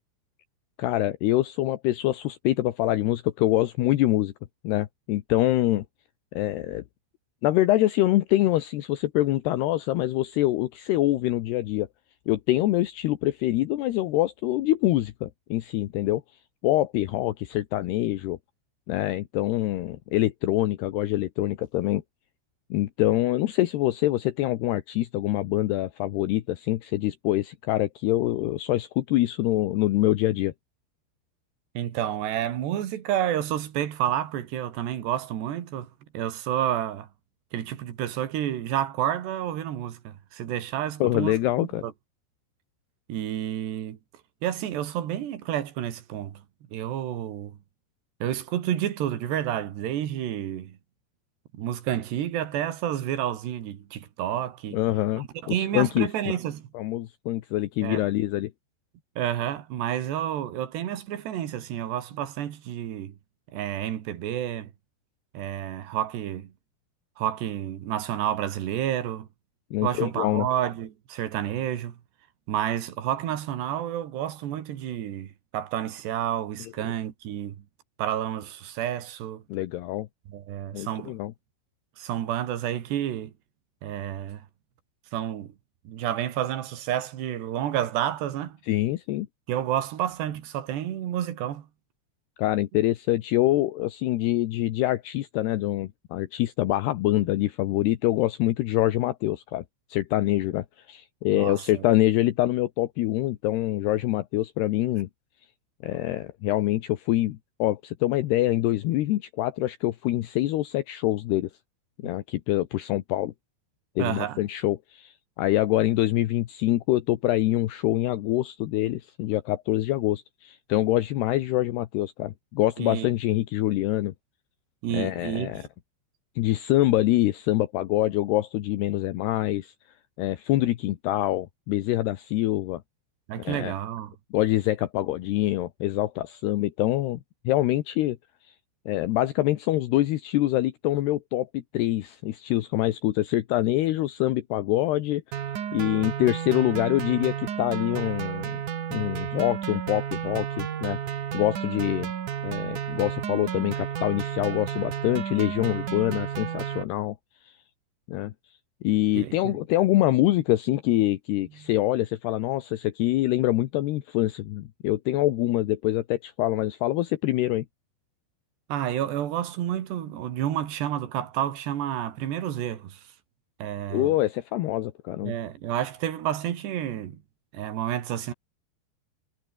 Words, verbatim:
Cara, eu sou uma pessoa suspeita pra falar de música, porque eu gosto muito de música, né? Então, é, na verdade, assim, eu não tenho, assim, se você perguntar, nossa, mas você, o que você ouve no dia a dia? Eu tenho o meu estilo preferido, mas eu gosto de música em si, entendeu? Pop, rock, sertanejo, né? Então, eletrônica, gosto de eletrônica também. Então, eu não sei se você, você tem algum artista, alguma banda favorita, assim, que você diz, pô, esse cara aqui, eu, eu só escuto isso no, no meu dia a dia. Então, é música, eu sou suspeito de falar porque eu também gosto muito. Eu sou aquele tipo de pessoa que já acorda ouvindo música. Se deixar, eu Pô, escuto música. legal, cara. E, e assim, eu sou bem eclético nesse ponto. Eu, eu escuto de tudo, de verdade, desde música antiga até essas viralzinhas de TikTok. Aham. Eu Os tenho minhas funks, né? preferências. Famosos funks ali que É, viraliza ali. aham, mas eu, eu tenho minhas preferências, assim. Eu gosto bastante de é, M P B. É, rock, rock nacional brasileiro, Não gosto de tem um igual, né? pagode, sertanejo, mas rock nacional eu gosto muito de Capital Inicial, Uhum. Skank, Paralamas do Sucesso, Legal. é, Muito são, legal. são bandas aí que é, são, já vem fazendo sucesso de longas datas, né? Sim, sim. Que eu gosto bastante, que só tem musicão. Cara, interessante. Eu, assim, de, de, de artista, né? De um artista barra banda ali favorito, eu gosto muito de Jorge Mateus, cara. Sertanejo, né? É, o Nossa, sertanejo, ele tá no meu top um, então Jorge Mateus, pra mim, é, realmente eu fui. Ó, pra você ter uma ideia, em dois mil e vinte e quatro, acho que eu fui em seis ou sete shows deles, né? Aqui pela- por São Paulo. Teve aham. bastante show. Aí agora em dois mil e vinte e cinco eu tô pra ir em um show em agosto deles, dia quatorze de agosto. Então eu gosto demais de Jorge Mateus, cara. Gosto bastante E, de Henrique e Juliano, e, e é, de samba ali, samba pagode, eu gosto de Menos é Mais, é, Fundo de Quintal, Bezerra da Silva, ai, que é, legal. gosto de Zeca Pagodinho, Exalta Samba. Então, realmente, é, basicamente são os dois estilos ali que estão no meu top três estilos que eu mais escuto. É sertanejo, samba e pagode. E em terceiro lugar eu diria que tá ali um, um rock, um pop rock, né? Gosto de, é, igual você falou também, Capital Inicial, gosto bastante. Legião Urbana, sensacional, né? E tem, al- tem alguma música assim que, que, que você olha, você fala, nossa, esse aqui lembra muito a minha infância. Eu tenho algumas, depois até te falo, mas fala você primeiro, hein? Ah, eu, eu gosto muito de uma que chama do Capital que chama Primeiros Erros. É, Ô, essa é famosa pra caramba. é, eu acho que teve bastante é, momentos assim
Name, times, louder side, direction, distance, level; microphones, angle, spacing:
voice 1, 0.8-4.3 4.6-5.8 6.3-6.8 7.4-11.9 12.3-16.2 16.6-18.4 18.9-22.0 22.7-30.5 41.0-41.8 54.7-56.3 56.7-58.5 69.7-70.5 79.5-80.1 80.7-81.3 88.7-89.3 92.4-99.6 99.9-105.1 105.8-111.5 112.0-113.3 114.0-124.1 124.9-125.6 126.4-129.7 130.2-132.8 133.4-133.7 134.3-137.2 137.4-138.2 138.9-145.2 145.7-148.6 148.9-151.0 151.3-152.1 152.4-157.2 157.5-157.6 158.1-158.3 158.8-167.7 173.9-175.3, left 15 dB, 75° left, 2.9 m, -25 dB
voice 2, 31.8-37.1 37.5-41.9 43.1-44.0 44.4-46.4 46.7-47.6 48.2-50.8 51.5-54.8 55.4-56.7 57.8-58.1 59.2-63.2 63.5-64.7 65.3-66.5 67.2-69.3 69.8-72.0 72.5-77.6 78.0-79.4 80.3-81.2 82.0-83.3 83.8-84.5 85.1-85.5 85.9-88.6 89.5-91.7 101.3-101.9 112.0-112.1 114.0-114.4 122.8-123.1 124.8-125.7 133.3-134.1 159.2-159.6 161.6-161.7 168.7-173.0 173.6-174.1 175.2-177.2 177.5-178.3, right 11 dB, 70° right, 4.1 m, -30 dB
sound 1, 145.3-156.8, right 9 dB, 50° right, 3.1 m, -32 dB
omnidirectional pair, 5.3 m